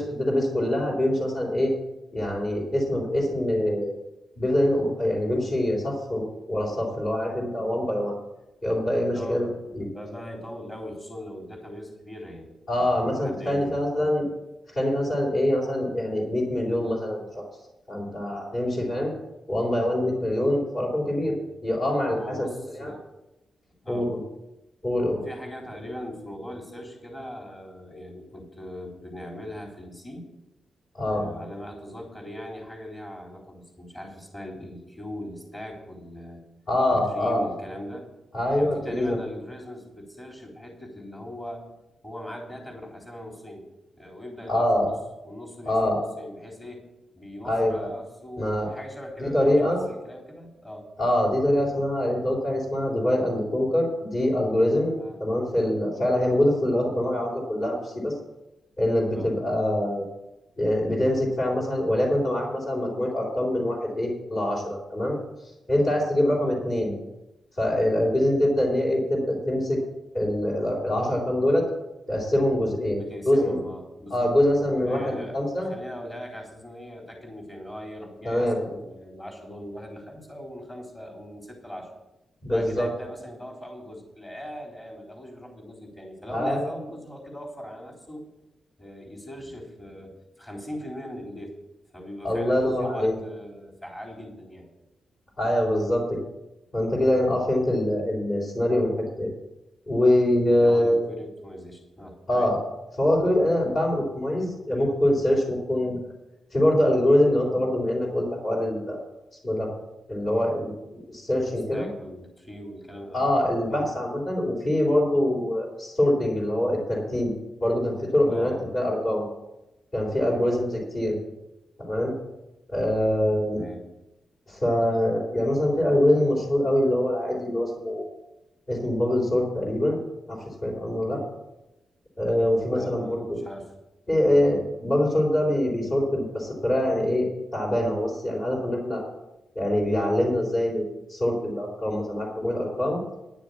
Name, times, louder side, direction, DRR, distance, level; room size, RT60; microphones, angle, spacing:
voice 1, 0.0-1.7 2.1-4.0 4.4-8.2 8.6-9.5 9.7-9.9 12.7-14.2 14.7-17.4 17.9-19.1 19.5-21.3 21.6-22.5 22.7-22.9 23.9-24.2 24.8-25.2 30.9-31.3 36.7-37.5 38.3-39.2 44.5-44.9 45.6-46.0 47.4-47.9 48.4-48.7 49.2-49.8 51.0-54.9 55.2-58.1 58.8-60.0 60.6-65.2 65.7-67.0 67.6-69.8 70.1-71.7 72.1-73.6 74.1-75.7 78.2-78.8 82.4-82.9 86.3-86.7 92.2-93.2 95.4-96.2 96.7-99.3 99.9-101.1 102.3-102.6 102.9-106.0 106.5-109.0 109.4-109.7 110.1-111.9 113.1-117.3 117.6-119.3 119.9-121.2 121.8-122.2 122.7-123.6 124.5-128.1 128.7-130.0 130.3-131.2 132.2-133.4 134.1-139.0 139.5-143.0, left 1 dB, 35° left, -7 dB, 4.1 m, -24 dB
voice 2, 9.1-14.1 18.8-18.9 21.2-21.4 22.1-23.0 23.8-24.1 25.3-30.3 31.1-36.4 36.9-38.1 38.6-41.7 42.0-43.7 44.0-44.9 45.2-46.9 47.2-50.9 55.0-55.2 59.1-59.3 65.7-65.9 72.9-74.3 74.8-81.9 82.5-88.3 88.8-91.6 91.9-94.7 100.5-102.5 111.7-113.3 113.7-113.9 118.3-118.7 120.2-120.4 123.5-123.8 131.1-131.3 132.7-133.8 134.3-134.5, equal, 15° left, -2 dB, 3.8 m, -40 dB
11.0 x 6.9 x 8.2 m, 0.96 s
wide cardioid pair, 130°, 0 cm